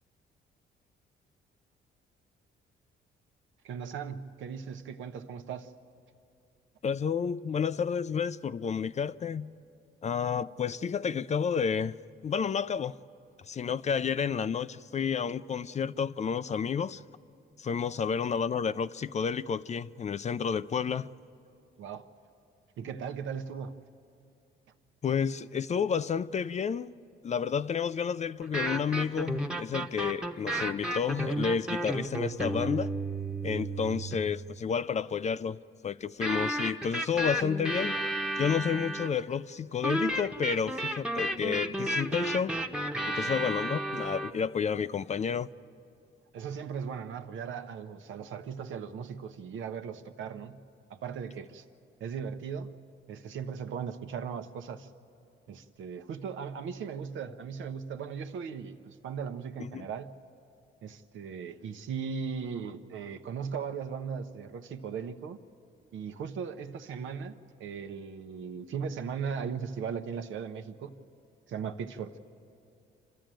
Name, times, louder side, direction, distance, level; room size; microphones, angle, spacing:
voice 1, 3.6-5.7 21.8-22.1 22.8-23.7 46.3-50.6 50.9-51.6 52.0-52.7 53.1-54.9 55.5-60.1 60.8-65.4 65.9-70.9 71.5-72.2, right 6 dB, 75° right, 1.0 m, -38 dB
voice 2, 6.8-9.5 10.0-11.9 12.2-13.0 13.5-17.0 17.6-21.1 25.0-26.9 27.2-32.9 33.4-38.0 38.4-42.5 43.1-45.5 59.6-59.8, left 6 dB, 35° left, 0.4 m, -30 dB
sound 1, 28.4-34.3 36.2-39.2 39.8-44.3, right 1 dB, 5° right, 1.1 m, -32 dB
28.0 x 13.0 x 9.0 m
cardioid pair, 90°, 20 cm